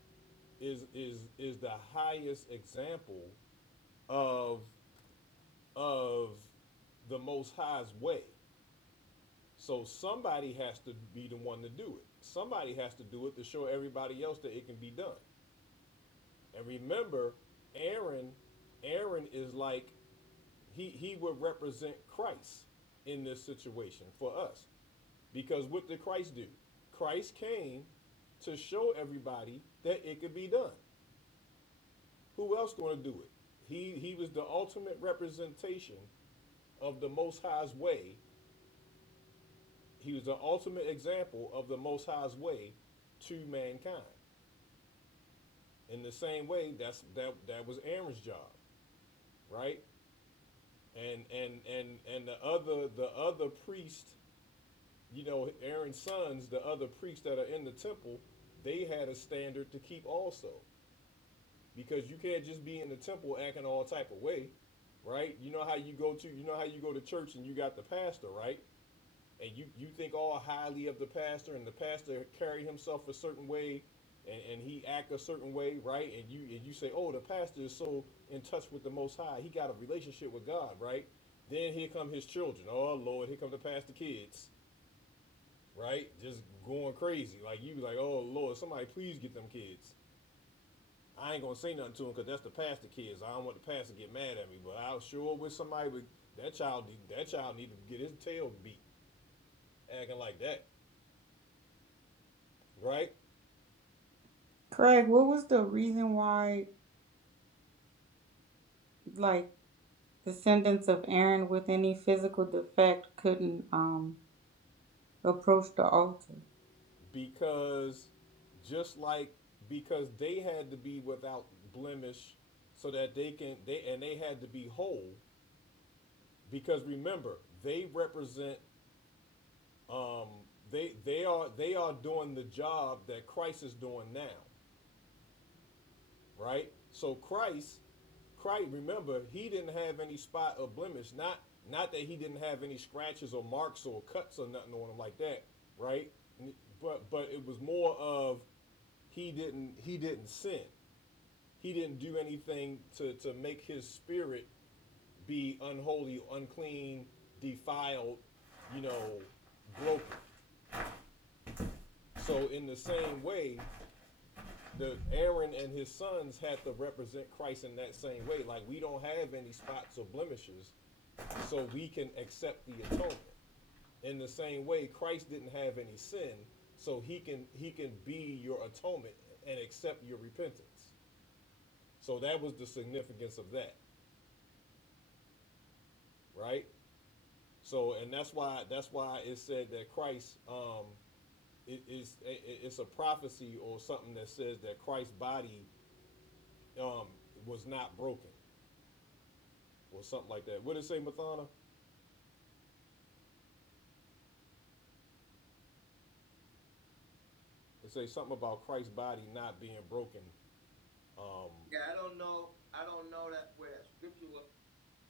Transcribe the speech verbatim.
is is is the highest example of of the Most High's way. So somebody has to be the one to do it. Somebody has to do it to show everybody else that it can be done. And remember, Aaron, Aaron is like, he, he would represent Christ in this situation for us. Because what did Christ do? Christ came to show everybody that it could be done. Who else going to do it? He, he was the ultimate representation of the Most High's way. He was the ultimate example of the Most High's way to mankind. In the same way, that's that that was Aaron's job, right? And and and and the other the other priest, you know, Aaron's sons, the other priests that are in the temple, they had a standard to keep also. Because you can't just be in the temple acting all type of way, right? You know how you go to you know how you go to church and you got the pastor, right? And you, you think all highly of the pastor, and the pastor carry himself a certain way, and, and he act a certain way, right? And you and you say, oh, the pastor is so in touch with the Most High. He got a relationship with God, right? Then here come his children. Oh, Lord, here come the pastor kids, right? Just going crazy. Like, you be like, oh, Lord, somebody please get them kids. I ain't going to say nothing to them because that's the pastor kids. I don't want the pastor to get mad at me, but I'll sure wish somebody would, that child, that child need to get his tail beat. Acting like that, right? Craig, what was the reason why, like, descendants of Aaron with any physical defect couldn't um approach the altar? Because just like because they had to be without blemish, so that they can they and they had to be whole. Because remember, they represent. Um, they they are they are doing the job that Christ is doing now, right? So Christ, Christ, remember, he didn't have any spot or blemish. Not not that he didn't have any scratches or marks or cuts or nothing on him like that, right? But but it was more of he didn't he didn't sin. He didn't do anything to to make his spirit be unholy, unclean, defiled, you know. Broken. So in the same way, the Aaron and his sons had to represent Christ in that same way. Like, we don't have any spots or blemishes, so we can accept the atonement. In the same way, Christ didn't have any sin, so he can he can be your atonement and accept your repentance. So that was the significance of that. Right? So, and that's why that's why it said that Christ um, it is it, it's a prophecy or something that says that Christ's body um, was not broken or something like that. What did it say, Mathana? It say something about Christ's body not being broken. Um, yeah, I don't know. I don't know that where that scripture was.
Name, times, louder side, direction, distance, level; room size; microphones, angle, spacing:
voice 1, 0.6-3.3 4.1-4.6 5.8-6.4 7.1-8.3 9.6-12.0 12.2-15.2 16.5-17.3 17.7-18.3 18.8-19.8 20.8-22.6 23.1-24.5 25.3-26.5 26.9-27.8 28.4-30.7 32.4-33.3 33.7-36.0 36.8-38.1 40.0-42.7 43.2-44.1 45.9-48.5 49.5-49.8 50.9-54.0 55.1-58.2 58.6-60.6 61.8-64.5 65.0-68.6 69.4-73.8 74.2-78.0 78.3-81.0 81.5-84.5 85.8-89.8 91.2-96.1 96.4-98.7 99.9-100.6 102.8-103.1 117.1-118.0 118.6-119.3 119.7-121.4 121.7-122.3 122.8-125.2 126.5-128.6 129.9-134.4 136.4-136.7 136.9-137.8 138.4-141.4 141.7-145.4 145.8-146.1 146.4-146.5 146.8-148.4 149.2-150.7 151.6-154.4 155.3-157.0 157.4-158.2 158.7-159.3 159.8-160.2 162.2-163.6 164.7-170.6 171.4-173.2 174.0-176.4 176.8-179.1 179.4-180.5 182.0-183.7 186.4-186.6 187.7-190.9 191.7-195.6 196.8-198.2 199.9-201.5 207.9-210.2 211.2-211.6, left 3 dB, 30° left, 0.5 m, -40 dB
voice 2, 104.7-106.6 109.1-109.4 110.3-113.0 113.2-114.1 115.2-116.4, right 3 dB, 35° right, 0.4 m, -28 dB
sound 1, 158.4-160.4 160.7-161.1 161.5-162.6 162.8-163.3 163.6-166.9 167.3-167.4 167.8-169.0 169.4-169.9 171.2-173.3 173.7-173.9, equal, 10° right, 3.2 m, -45 dB
voice 3, 211.6-212.5 212.7-214.4, right 2 dB, 80° right, 1.5 m, -43 dB
7.5 x 3.8 x 6.0 m
head